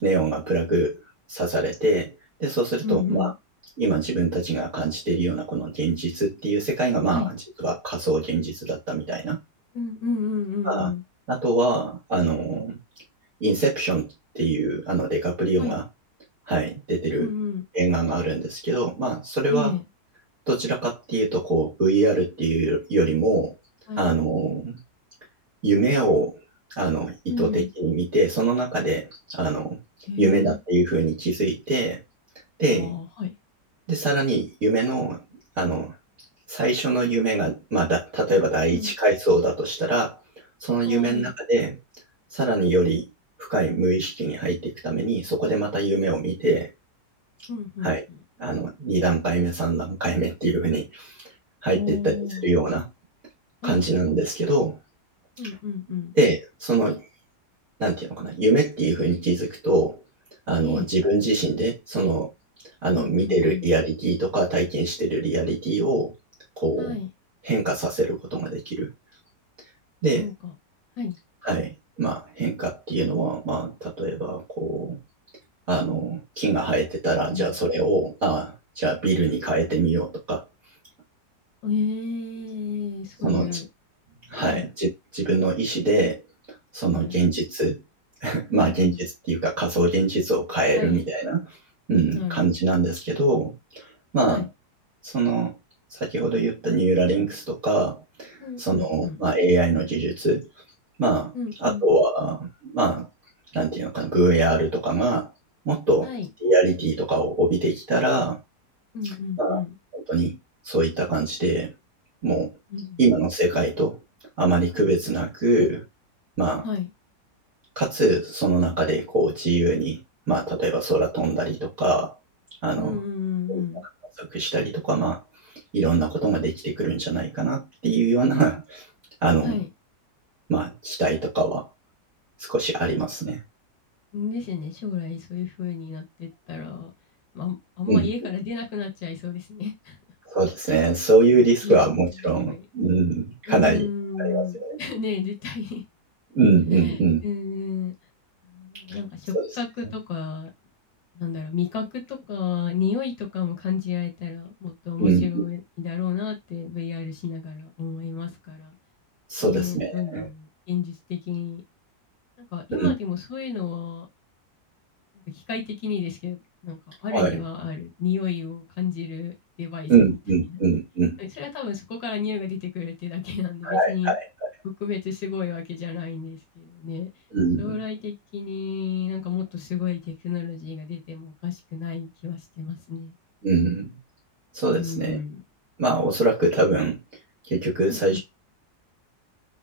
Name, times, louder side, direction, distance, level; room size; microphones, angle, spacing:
voice 1, 0.0-1.0 1.3-2.1 2.4-3.3 3.8-7.2 7.6-9.4 10.6-10.9 11.3-12.8 13.4-14.1 14.3-15.8 16.5-17.3 17.7-19.7 20.5-23.5 24.0-24.8 25.6-26.4 26.8-29.8 30.2-32.0 32.6-32.9 33.9-35.2 35.6-35.9 36.5-40.2 40.6-41.8 42.3-43.1 43.4-46.7 47.8-48.0 48.4-51.2 51.6-52.9 53.6-54.8 56.2-57.1 57.8-60.0 60.5-62.3 62.8-66.1 66.6-67.0 67.4-68.9 70.0-70.3 71.4-75.0 75.7-80.4 83.2-83.6 84.3-86.2 86.7-87.8 88.2-91.6 91.9-93.9 94.1-94.5 95.0-95.5 95.9-100.4 101.0-101.3 101.6-103.1 103.5-105.3 105.7-106.1 106.4-108.4 109.4-109.6 109.9-110.4 110.6-111.7 112.2-112.6 113.0-114.0 114.4-115.8 116.4-116.7 117.8-120.0 120.3-122.1 122.6-123.0 123.5-123.6 124.2-125.2 125.7-128.8 129.2-129.6 130.5-131.7 132.5-133.4 137.9-138.1 140.3-143.8 144.2-144.8 146.3-147.2 149.3-149.5 155.0-155.4 159.3-160.3 162.7-162.9 167.1-167.4 169.9-171.2 173.6-174.2 177.3-177.8 183.4-184.0 184.5-185.2 185.8-187.0 187.5-188.2, right 3 dB, 50° right, 1.9 m, -23 dB
voice 2, 2.8-3.3 7.1-7.3 9.7-11.0 15.6-15.8 17.2-17.6 19.5-19.8 23.9-24.1 27.3-27.7 30.1-30.6 32.7-33.3 38.3-38.9 40.9-41.3 47.5-48.2 51.7-52.5 53.6-53.8 55.4-56.1 60.6-60.9 62.9-63.6 66.8-67.1 70.2-70.5 71.0-71.2 77.1-77.5 81.6-83.7 84.4-84.7 86.9-87.3 88.5-89.0 90.8-91.0 92.1-92.4 94.2-94.5 98.4-99.2 101.3-101.8 106.0-106.3 108.9-109.7 112.7-113.0 116.6-116.9 122.8-123.8 129.4-129.7 134.1-136.9 137.4-140.0 141.6-141.9 142.3-142.6 143.5-145.8 146.8-147.9 148.5-150.5 151.2-158.8 159.4-161.6 162.5-164.1 165.3-170.2 170.5-170.6 171.2-174.1 174.8-177.1 177.6-183.1 184.7-185.4 187.8-188.2, left 6 dB, 85° left, 1.7 m, -30 dB
4.2 x 3.8 x 2.3 m
omnidirectional pair, 1.9 m